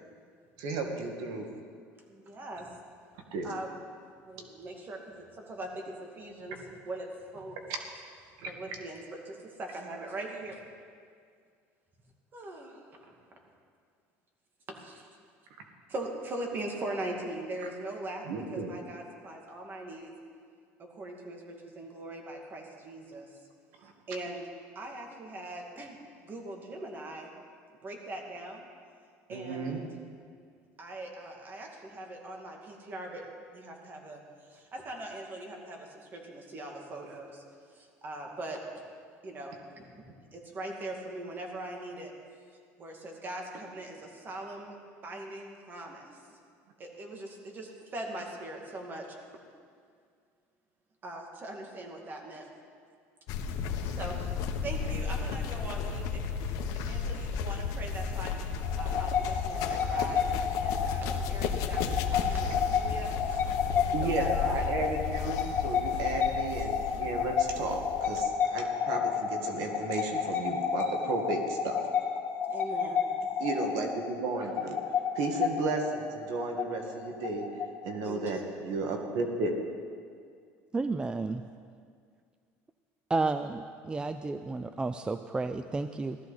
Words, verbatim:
to help you through. Yes. Yeah. Um, make sure, because sometimes I think it's Ephesians when it's Philippians, but just a sec, I have it right here. Philippians four nineteen, there is no lack because my God supplies all my needs according to his riches and glory by Christ Jesus. And I actually had Google Gemini break that down, and mm-hmm. I uh, I actually have it on my P T R, but you have to have a, I found out, Angela, you have to have a subscription to see all the photos. Uh, but, you know, it's right there for me whenever I need it, where it says God's covenant is a solemn, binding promise. It, it was just, it just fed my spirit so much uh, to understand what that meant. So, thank you. I'm going to go on. If you want to pray, that's fine. Yeah, I added you, so you added me, and yeah, let's talk, because I probably can get some information from you about the probate stuff. Amen. You know, like what you're going through. Peace and blessings. Enjoy the rest of your day, and know that you're uplifted. Amen. Um, yeah, I did want to also pray. Thank you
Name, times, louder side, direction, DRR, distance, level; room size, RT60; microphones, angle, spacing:
voice 1, 0.6-1.5 3.3-3.5 8.4-8.5 18.3-18.7 23.8-23.9 29.3-29.8 63.9-71.8 73.4-74.8 75.2-77.5 77.8-79.5, right 3 dB, 75° right, 3 dB, 1.7 m, -33 dB
voice 2, 2.1-2.7 3.4-3.7 4.2-7.1 7.3-7.6 8.4-10.6 12.3-13.1 14.8-15.1 15.9-18.2 18.5-20.1 20.8-23.3 24.1-24.4 24.7-26.0 26.2-27.3 27.8-28.7 29.3-29.9 30.8-33.3 33.5-34.2 34.5-37.4 37.7-38.6 39.2-40.0 40.3-42.1 42.8-44.7 45.0-46.1 46.8-49.2 51.0-52.5 53.8-58.3 58.8-63.5 64.0-64.8 66.5-66.7 72.5-73.0 78.0-78.4, right 1 dB, 35° right, 1 dB, 2.3 m, -41 dB
sound 1, 53.3-68.2, left 6 dB, 70° left, 1.1 m, -34 dB
sound 2, 58.6-78.0, left 7 dB, 30° left, 2.1 m, -31 dB
voice 3, 80.7-81.4 83.1-86.2, right 3 dB, 15° right, 10 dB, 0.4 m, -32 dB
16.5 x 14.0 x 4.1 m, 2.2 s
cardioid pair, 120°, 6 cm